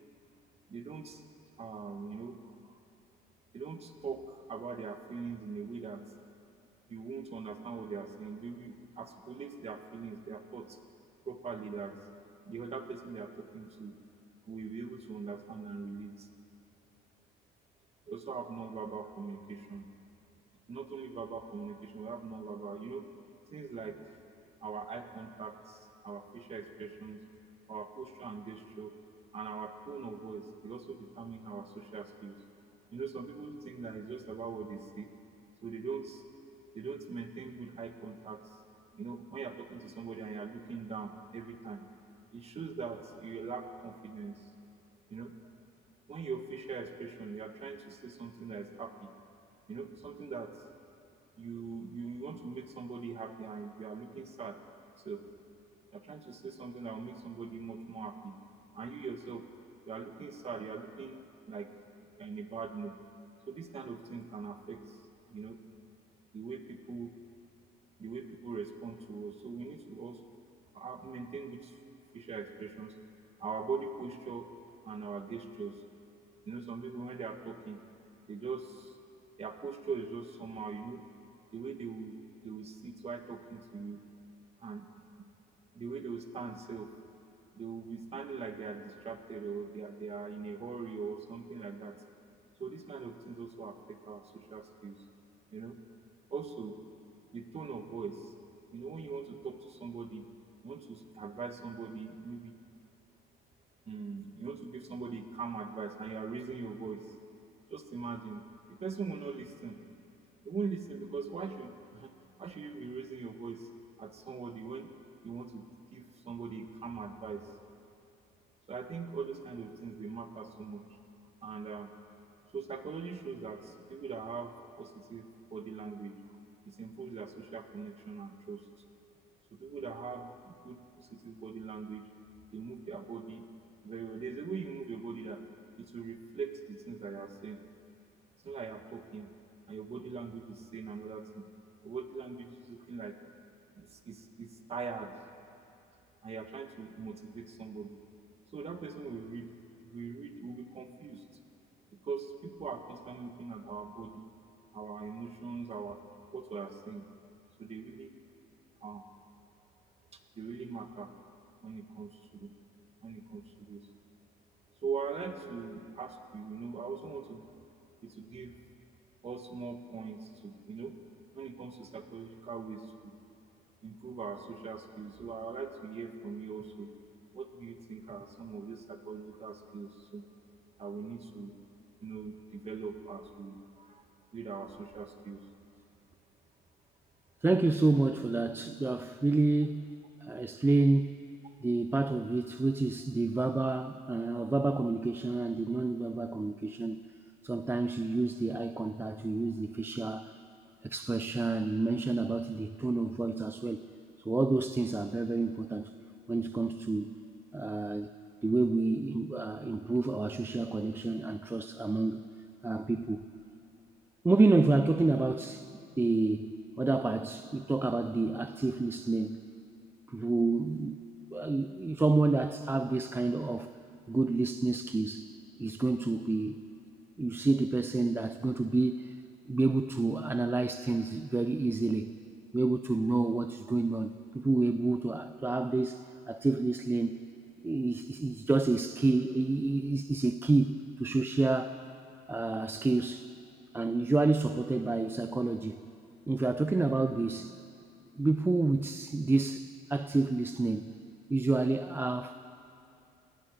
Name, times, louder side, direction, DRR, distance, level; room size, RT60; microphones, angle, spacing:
voice 1, 0.7-1.2 1.6-2.8 3.5-6.0 6.9-10.8 11.3-12.0 12.4-14.0 14.5-16.3 18.1-19.9 20.7-23.1 23.5-24.0 24.6-27.2 27.7-28.9 29.3-32.4 32.9-35.1 35.6-36.2 36.7-38.6 38.9-41.9 42.3-44.5 45.1-45.3 46.1-49.1 49.7-50.6 51.4-54.6 55.0-55.3 55.9-58.4 58.7-59.5 59.9-61.7 62.2-63.0 63.5-65.6 66.3-67.1 68.0-70.3 70.7-71.8 72.1-73.0 73.4-74.5 74.8-75.8 76.5-77.8 78.3-79.0 79.4-81.0 81.5-82.2 82.4-84.0 84.6-85.3 85.7-87.0 87.5-92.0 92.6-95.0 95.5-95.8 96.3-96.8 97.3-98.3 98.7-100.3 100.6-102.5 103.9-107.2 107.7-108.4 108.7-109.8 110.4-112.1 112.4-113.7 114.0-114.9 115.2-115.6 115.9-117.5 118.7-121.0 121.4-121.9 122.5-126.4 126.7-128.6 129.6-132.1 132.5-133.5 133.8-135.4 135.8-137.6 138.4-139.3 139.7-141.5 141.8-143.2 143.8-145.1 146.2-148.0 148.5-149.5 149.9-151.3 151.9-154.3 154.7-156.0 156.3-157.1 157.6-158.1 158.8-159.0 160.1-161.1 161.6-162.5 163.0-163.9 164.8-167.5 168.0-168.6 169.2-170.9 171.3-173.2 173.8-176.9 177.3-180.3 180.8-181.6 182.0-185.5, right 5 dB, 35° right, 6 dB, 1.8 m, -42 dB
voice 2, 187.4-189.9 190.2-191.3 191.6-197.1 197.4-200.3 200.8-203.8 204.2-205.9 206.3-207.1 207.5-208.1 208.4-212.3 212.6-213.2 214.2-215.7 216.0-219.5 220.1-221.0 221.3-223.7 224.1-225.3 225.6-226.6 227.2-229.2 229.5-232.1 232.5-237.2 237.6-241.8 242.3-243.3 243.7-245.8 246.3-247.6 248.1-251.0 251.3-252.4, right 3 dB, 15° right, 9 dB, 0.6 m, -29 dB
27.0 x 19.5 x 5.1 m, 2.6 s
cardioid pair, 110°, 17 cm